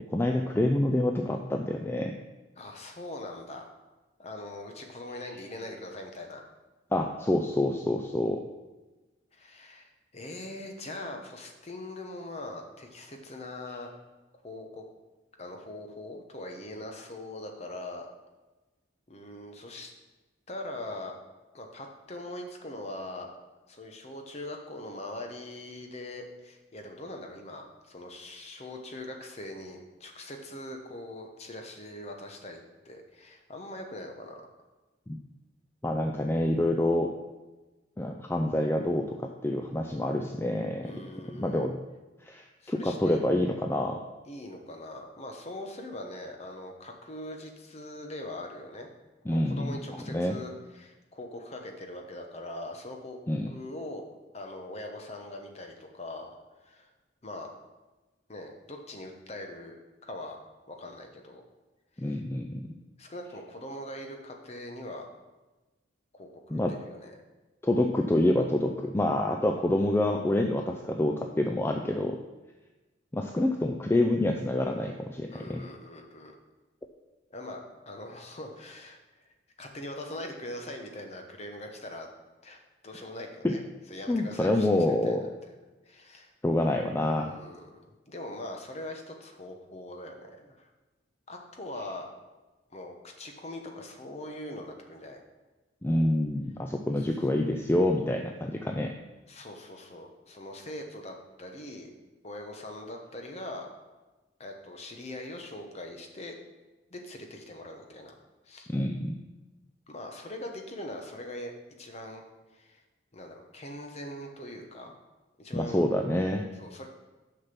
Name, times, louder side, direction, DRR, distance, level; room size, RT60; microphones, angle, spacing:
voice 1, 0.0-2.1 6.9-8.4 35.1-35.2 35.8-37.1 38.0-39.2 39.4-40.9 41.4-41.7 42.2-44.0 49.3-50.4 53.3-53.5 62.0-62.6 66.5-66.7 67.6-72.2 73.1-75.6 83.4-83.5 84.1-85.3 86.4-87.3 95.8-99.0 108.7-109.1 115.5-116.5, left 1 dB, 10° left, 3 dB, 0.4 m, -27 dB
voice 2, 2.6-3.7 4.2-6.4 9.3-13.9 14.4-14.8 15.4-18.1 19.1-19.9 20.5-21.1 21.5-23.3 23.7-32.6 32.8-34.4 40.8-41.6 42.6-43.2 44.3-48.9 49.3-53.2 53.5-54.0 54.3-56.9 57.2-57.5 58.3-59.8 60.0-60.4 60.7-61.4 62.0-62.2 63.0-65.1 66.1-67.2 75.3-76.3 77.3-77.6 77.9-79.0 79.6-82.1 82.4-83.6 83.9-85.3 85.9-86.3 87.2-90.7 91.3-92.1 92.7-95.2 97.0-97.1 99.3-101.9 102.2-103.7 104.4-106.3 106.9-108.1 108.4-108.7 109.9-111.5 111.8-112.2 112.5-112.8 113.1-114.9 115.4-115.8 116.6-116.9, left 1 dB, 35° left, 3 dB, 1.0 m, -42 dB
6.4 x 5.8 x 5.9 m, 1.2 s
head